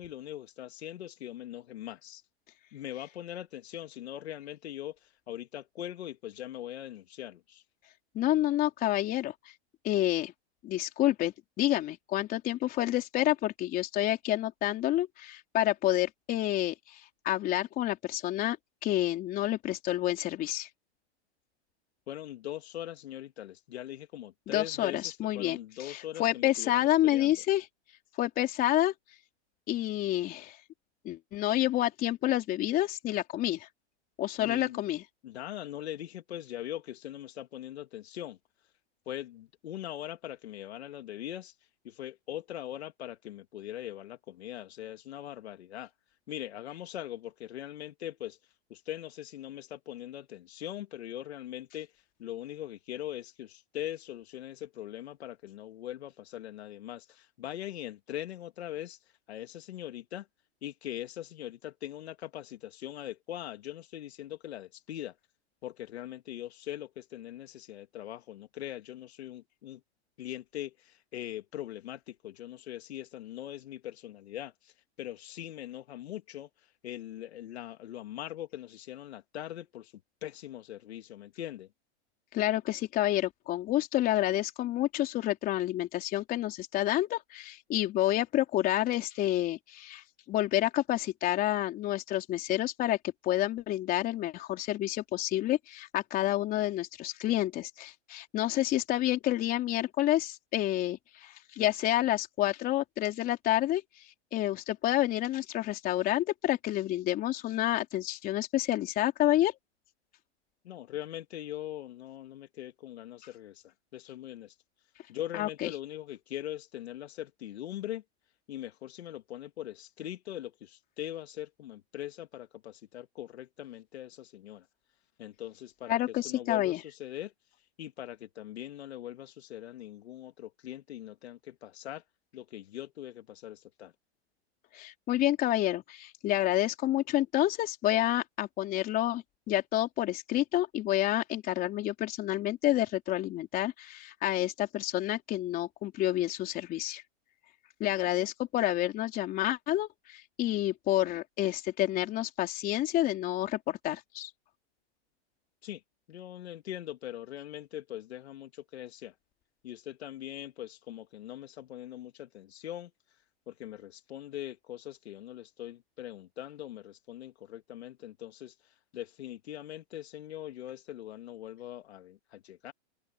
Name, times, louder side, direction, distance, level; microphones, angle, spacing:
voice 1, 0.0-2.2 2.7-7.6 22.1-27.4 34.4-34.8 35.2-38.4 39.1-41.5 41.8-45.9 46.3-48.4 48.7-51.9 52.2-59.0 59.3-60.3 60.6-65.1 65.6-69.8 70.2-74.7 75.0-79.9 80.2-81.7 110.6-114.5 115.1-118.0 118.5-124.6 125.2-126.0 126.2-127.3 127.8-132.0 132.3-133.9 155.6-155.8 156.1-159.1 159.6-162.9 163.5-168.5 168.9-172.7, left 12 dB, 65° left, 2.7 m, -41 dB
voice 2, 8.1-9.3 9.8-10.3 10.6-18.6 18.8-20.7 24.5-27.7 28.2-28.9 29.7-30.6 31.0-33.7 34.2-35.0 82.3-103.8 104.3-109.5 115.3-115.7 125.9-126.8 134.7-147.0 147.8-154.3, left 14 dB, 25° left, 3.9 m, -29 dB
hypercardioid pair, 150°, 34 cm